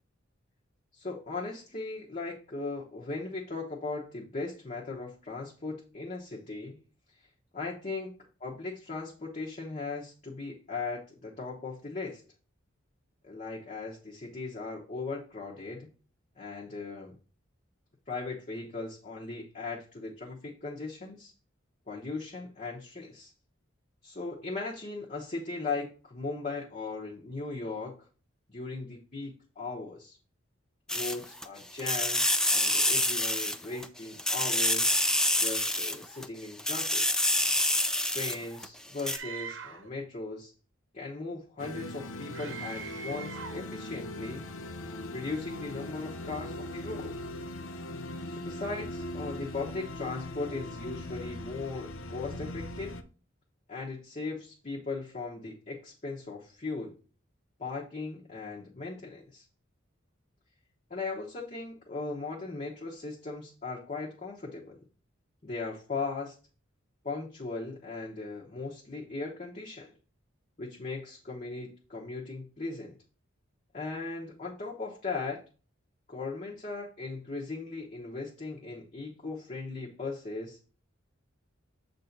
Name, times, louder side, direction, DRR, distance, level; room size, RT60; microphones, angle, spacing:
voice 1, 0.9-6.8 7.5-8.1 8.4-12.2 13.2-15.9 16.4-17.1 18.1-21.3 21.9-23.3 24.0-27.9 28.5-30.2 30.9-32.2 32.5-34.9 35.4-37.0 38.1-40.5 40.9-44.5 45.1-47.1 48.3-53.0 53.7-56.9 57.6-59.4 60.9-64.8 65.4-66.4 67.0-69.9 70.6-72.9 73.7-75.4 76.1-80.7, left 3 dB, 35° left, -2 dB, 0.9 m, -38 dB
sound 1, 30.9-31.4 31.8-33.9 34.2-36.2 36.6-38.6 39.0-39.2, left 1 dB, 5° left, 0.3 m, -27 dB
Screaming, 39.0-39.9 42.3-43.7, right 6 dB, 70° right, 0.8 m, -42 dB
sound 2, 41.6-53.0, left 1 dB, 80° left, 0.6 m, -40 dB
7.4 x 2.7 x 5.7 m, 0.37 s
head